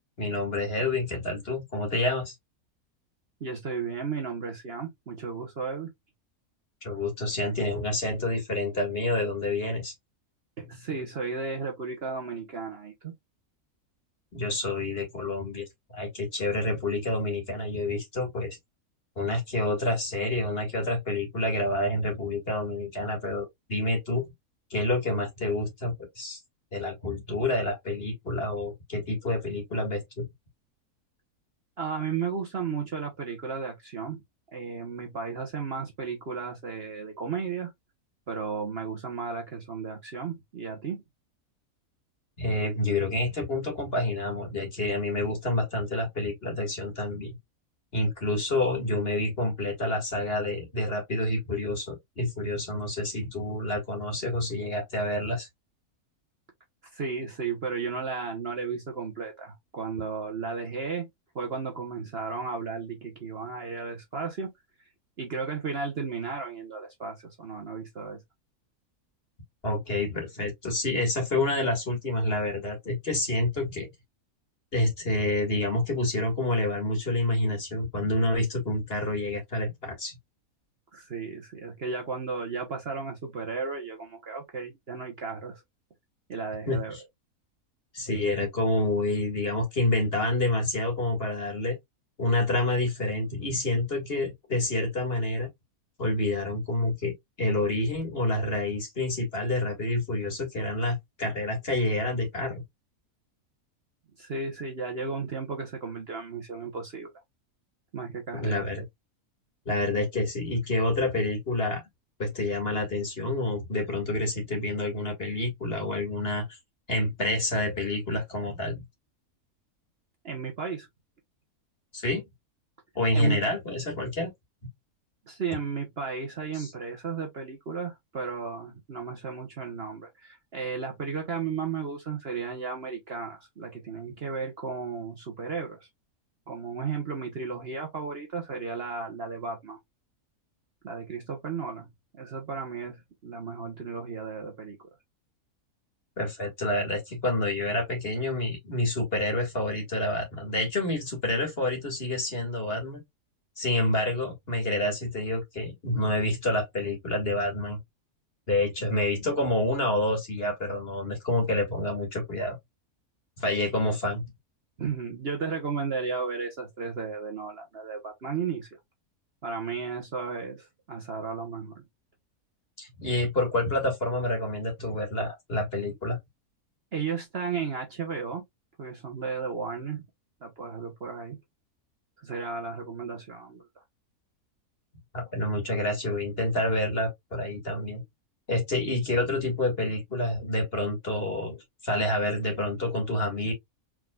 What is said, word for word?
Mi nombre es Edwin, ¿qué tal tú? ¿Cómo te llamas? Yo estoy bien, mi nombre es Ian. Mucho gusto, Ever. Mucho gusto, Cian, tienes un acento diferente al mío, ¿de dónde vienes? Sí, soy de República Dominicana, ¿y tú? Yo soy de Colombia. Ay, qué chévere República Dominicana. Yo he visto, pues, unas que otras series, unas que otras películas grabadas en República Dominicana, pero dime tú, ¿qué es lo que más te gusta, pues, de la cultura, de las películas o qué tipo de películas ves tú? A mí me gustan mucho las películas de acción. Eh, en mi país hacen más películas eh, de comedia, pero me gustan más las que son de acción. ¿Y a ti? Eh, yo creo que en este punto compaginamos, ya que a mí me gustan bastante las películas de acción también. Incluso yo me vi completa la saga de, de Rápidos y Furiosos. Y Furioso, no sé si tú la conoces o si llegaste a verlas. Sí, sí, pero yo no la, no la he visto completa. Cuando la dejé fue cuando comenzaron a hablar de que, que iban a ir al espacio y creo que al final terminaron yendo al espacio, o no, no he visto eso. Ok, perfecto. Sí, esa fue una de las últimas. La verdad es que siento que, este, digamos que pusieron como a elevar mucho la imaginación cuando uno ha visto que un carro llega hasta el espacio. Sí, sí, es que ya cuando ya pasaron a superhéroes, yo como que, ok, ya no hay carros y la dejé de ver. Sí, era como muy, digamos que inventaban demasiado como para darle una trama diferente y siento que de cierta manera olvidaron como que el origen o la raíz principal de Rápido y Furioso que eran las carreras callejeras de carro. Sí, sí, ya llegó un tiempo que se convirtió en Misión Imposible, más que La carrera. ver- la verdad es que sí. ¿Y qué otra película pues te llama la atención o de pronto creciste viendo alguna película o alguna empresa de películas como tal? En mi país, ¿Sí? O en en mi, general, puede ser cualquiera. sí, en mi país hay empresas de películas, pero no me sé mucho el nombre. Eh, las películas que a mí más me gustan serían ya americanas, las que tienen que ver con superhéroes. Como un ejemplo, mi trilogía favorita sería la, la de Batman, la de Christopher Nolan. Esa para mí es la mejor trilogía de, de películas. Perfecto, la verdad es que cuando yo era pequeño mi, mi superhéroe favorito era Batman. De hecho, mi superhéroe favorito sigue siendo Batman. Sin embargo, me creerás si te digo que no he visto las películas de Batman. De hecho, me he visto como una o dos y ya, pero no, no es como que le ponga mucho cuidado. Fallé como fan. Ujú. Yo te recomendaría ver esas tres de, de Nolan, la de Batman Inicio. Para mí eso es hasta ahora lo mejor. ¿Y por cuál plataforma me recomiendas tú ver la, la película? Ellos están en H B O, porque son de The Warner, la puedes ver por ahí. Esa sería la recomendación, ¿verdad? Ah, bueno, muchas gracias. Voy a intentar verla por ahí también. Este, ¿y qué otro tipo de películas de pronto sales a ver de pronto con tus amigos?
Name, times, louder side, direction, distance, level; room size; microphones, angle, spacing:
voice 1, 0.2-2.4 6.8-9.9 14.3-15.6 15.9-18.6 19.2-24.3 24.7-26.4 26.7-30.2 42.4-47.3 47.9-55.5 69.6-73.9 74.7-80.2 86.7-87.0 87.9-91.8 92.2-95.5 96.0-102.6 108.3-108.8 109.7-111.8 112.2-116.6 116.9-118.8 121.9-122.2 123.0-124.3 126.5-126.7 146.2-153.0 153.6-157.8 158.5-162.6 163.4-164.2 172.8-176.2 185.1-188.0 188.5-193.5, left 2 dB, 40° left, 2.1 m, -28 dB
voice 2, 3.4-5.9 10.6-13.1 31.8-34.2 34.5-37.7 38.3-41.0 56.9-61.1 61.3-64.5 65.2-68.2 80.9-85.6 86.3-87.0 104.2-107.1 107.9-108.6 120.2-120.9 123.1-123.4 125.3-135.9 136.5-139.8 140.8-141.9 142.1-144.8 164.8-168.7 169.4-171.8 176.9-178.4 178.8-180.0 180.4-181.4 182.2-183.6, right 5 dB, 45° right, 1.1 m, -34 dB
4.7 x 3.8 x 2.3 m
omnidirectional pair, 1.6 m